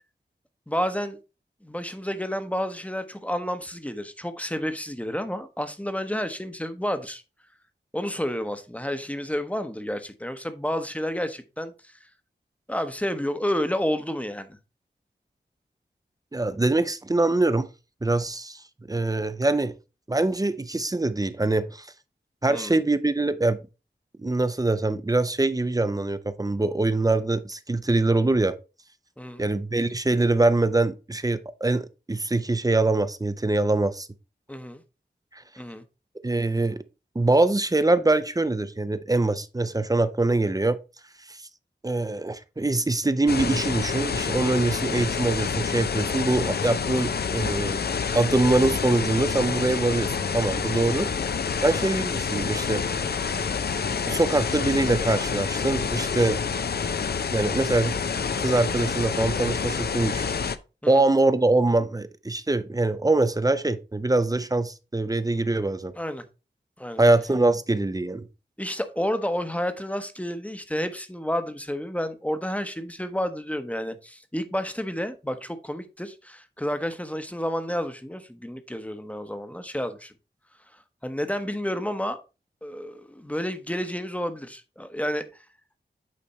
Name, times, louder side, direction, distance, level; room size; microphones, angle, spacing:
voice 1, 0.7-1.2 1.6-7.2 7.9-11.9 12.7-14.6 22.5-22.8 29.2-29.4 34.5-34.8 35.6-35.8 51.0-51.3 60.8-61.1 66.0-66.2 66.8-67.0 68.6-80.1 81.0-82.2 82.6-85.3, equal, 5° left, 0.9 m, -30 dB
voice 2, 16.3-17.7 18.0-18.6 18.9-19.7 20.1-21.9 22.4-23.6 24.2-28.6 29.4-34.1 35.3-35.4 36.2-36.8 37.1-40.8 41.3-41.4 41.8-47.8 48.1-51.1 51.6-52.8 54.1-56.4 57.3-58.0 58.4-60.3 60.9-65.9 67.0-68.3, right 2 dB, 20° right, 0.6 m, -23 dB
sound 1, 43.3-60.6, left 6 dB, 60° left, 0.5 m, -28 dB
8.6 x 3.3 x 4.1 m
wide cardioid pair, 60°, 18 cm